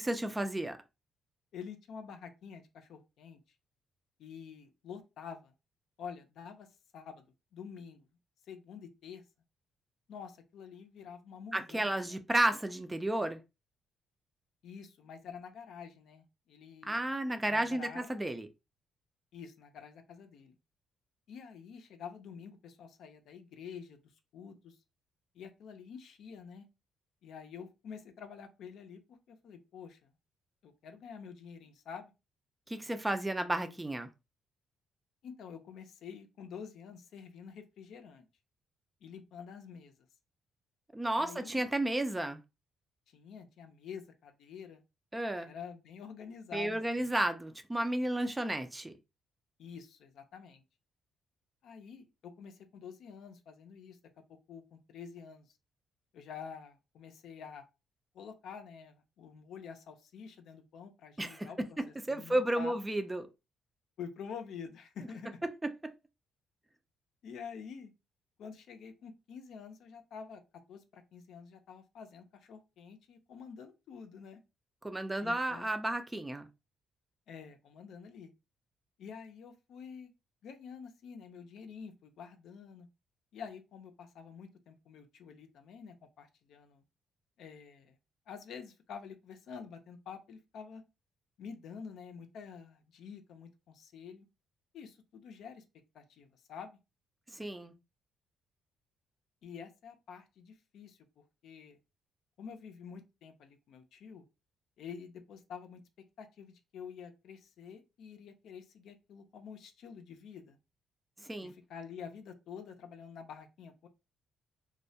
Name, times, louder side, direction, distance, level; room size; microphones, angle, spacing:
voice 1, 0.1-0.8 11.5-13.4 16.8-18.5 32.7-34.1 40.9-42.4 45.1-45.5 46.5-48.9 61.2-61.5 61.8-63.3 74.8-76.5 97.4-97.7 111.3-111.5, right 1 dB, 15° right, 0.3 m, -32 dB
voice 2, 1.5-3.4 4.2-5.5 6.0-6.7 6.9-7.2 7.5-8.0 8.5-9.2 10.1-12.2 14.6-17.1 17.5-18.1 19.3-20.6 21.3-24.8 25.3-26.7 27.2-30.1 30.6-32.1 35.2-38.3 39.0-39.9 41.2-41.6 43.1-44.8 45.4-47.1 49.6-50.6 51.6-54.0 54.3-55.6 56.1-57.6 58.1-62.8 64.0-65.4 67.2-67.9 68.4-70.4 70.7-74.4 75.2-75.8 77.3-78.3 79.0-80.1 80.4-82.9 83.3-86.8 87.4-88.0 88.3-90.8 91.4-94.3 94.7-95.6 95.9-96.8 99.4-101.8 102.4-104.2 104.8-105.8 106.2-110.6 111.4-113.9, left 6 dB, 75° left, 0.4 m, -48 dB
2.2 x 2.1 x 2.6 m
cardioid pair, 90°, 0 cm